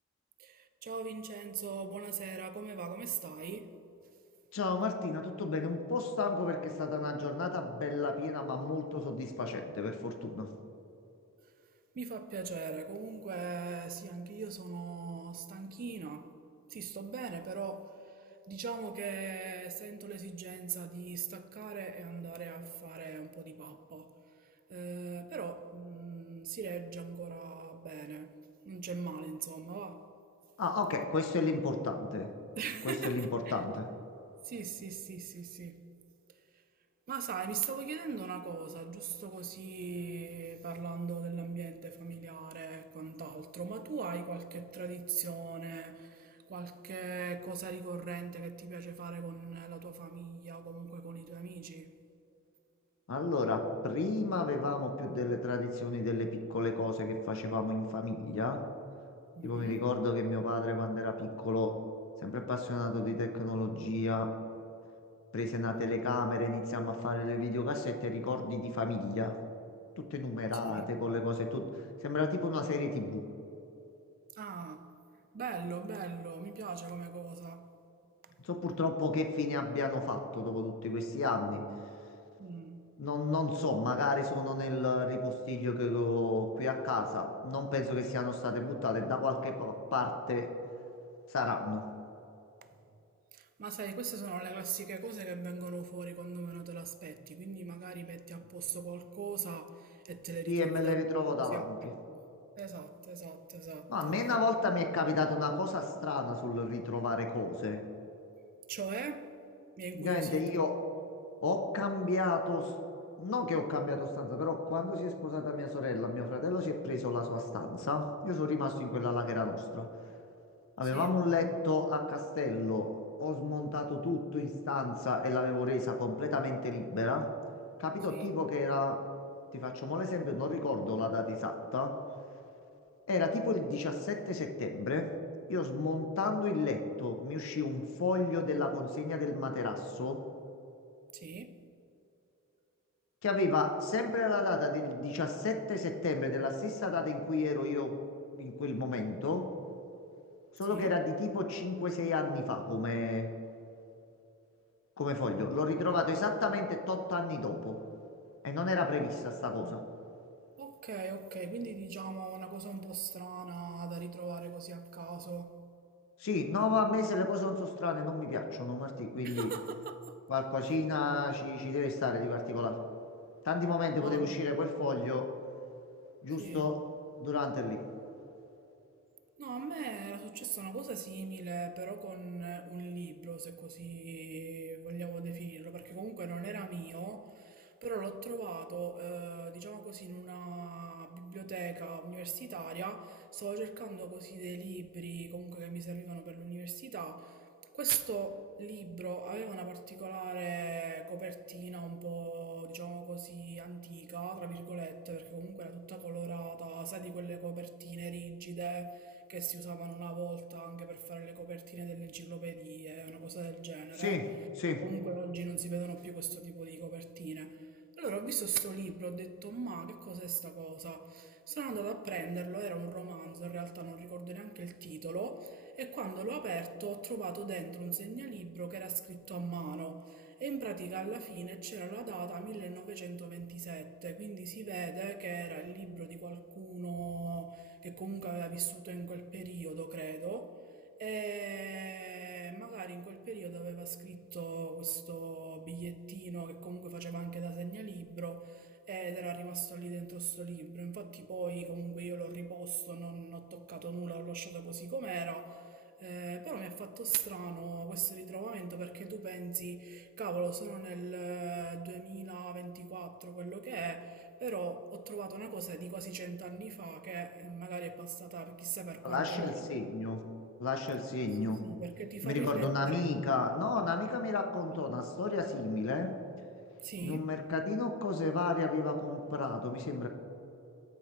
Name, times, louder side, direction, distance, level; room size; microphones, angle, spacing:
voice 1, 0.4-3.8 11.9-16.3 16.7-28.3 28.6-30.0 32.6-33.6 34.4-35.9 37.1-52.0 59.3-59.8 70.6-70.9 74.3-74.8 75.3-77.7 78.2-78.4 82.4-82.9 93.3-101.0 101.4-102.2 102.6-104.2 108.7-109.3 109.8-110.4 120.9-121.2 128.1-128.3 141.1-141.6 150.7-150.9 159.6-159.8 160.6-165.6 169.2-170.2 174.0-174.4 176.4-176.7 179.4-197.4 197.7-214.2 214.8-240.5 241.0-269.9 271.2-273.2 274.7-274.8 276.8-277.3, right 5 dB, 45° right, 0.3 m, -40 dB
voice 2, 4.5-10.5 30.6-32.3 32.8-33.9 53.1-58.6 59.4-61.7 62.2-64.3 65.3-69.4 70.0-73.2 78.4-81.6 83.0-90.5 91.3-91.8 100.5-101.8 103.9-107.9 110.0-110.8 111.4-112.7 113.2-119.9 120.8-122.9 123.2-127.2 127.8-129.0 129.5-131.9 133.1-135.1 135.5-140.2 143.2-147.9 148.4-149.5 150.6-153.3 155.0-157.8 158.4-159.8 166.2-169.5 170.3-172.8 173.4-175.3 176.2-176.8 177.2-177.8 214.0-214.2 214.6-214.8 269.0-270.2 270.6-271.6 272.2-276.1 277.0-280.1, left 3 dB, 70° left, 0.5 m, -32 dB
13.5 x 4.9 x 3.0 m
head